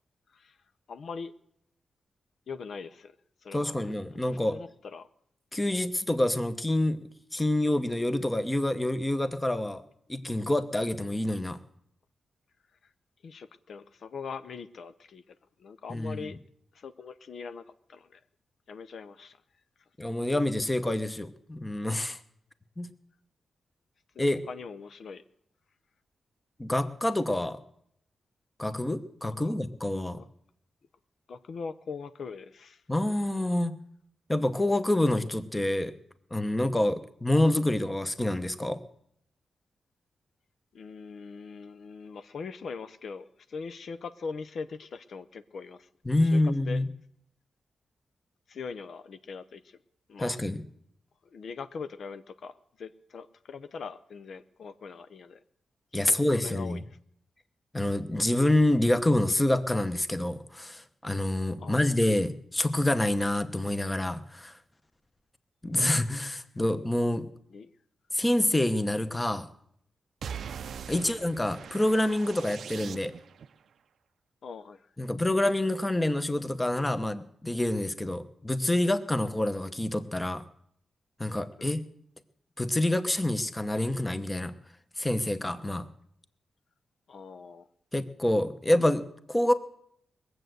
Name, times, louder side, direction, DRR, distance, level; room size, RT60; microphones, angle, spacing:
voice 1, 0.9-1.3 2.5-3.2 3.4-3.9 4.5-5.1 12.8-12.9 13.2-15.3 15.6-16.4 16.7-17.6 17.9-18.2 18.7-19.4 24.1-25.2 29.3-29.6 30.2-30.3 31.3-32.8 40.7-45.9 46.2-46.4 46.7-46.8 48.5-49.8 50.1-50.4 51.2-55.4 56.0-56.8 61.6-61.9 67.5-67.7 71.0-71.2 74.4-74.9 81.6-81.8 87.1-87.7, left 5 dB, 65° left, 12 dB, 0.6 m, -41 dB
voice 2, 3.5-4.6 5.5-7.0 7.3-9.8 10.1-11.6 15.9-16.2 20.0-22.2 22.8-22.9 24.2-24.4 26.6-27.6 28.6-30.2 32.9-33.7 34.3-35.9 36.3-38.8 46.1-46.8 50.2-50.6 55.9-56.8 57.7-64.5 65.6-67.3 68.1-69.5 70.9-73.1 75.0-80.4 81.2-81.8 82.6-84.5 85.0-85.9 87.9-89.5, left 1 dB, 15° left, 11 dB, 0.9 m, -27 dB
sound 1, 70.2-73.5, right 7 dB, 80° right, 0.5 m, -41 dB
20.5 x 7.9 x 7.9 m, 0.71 s
wide cardioid pair, 105°, 0 cm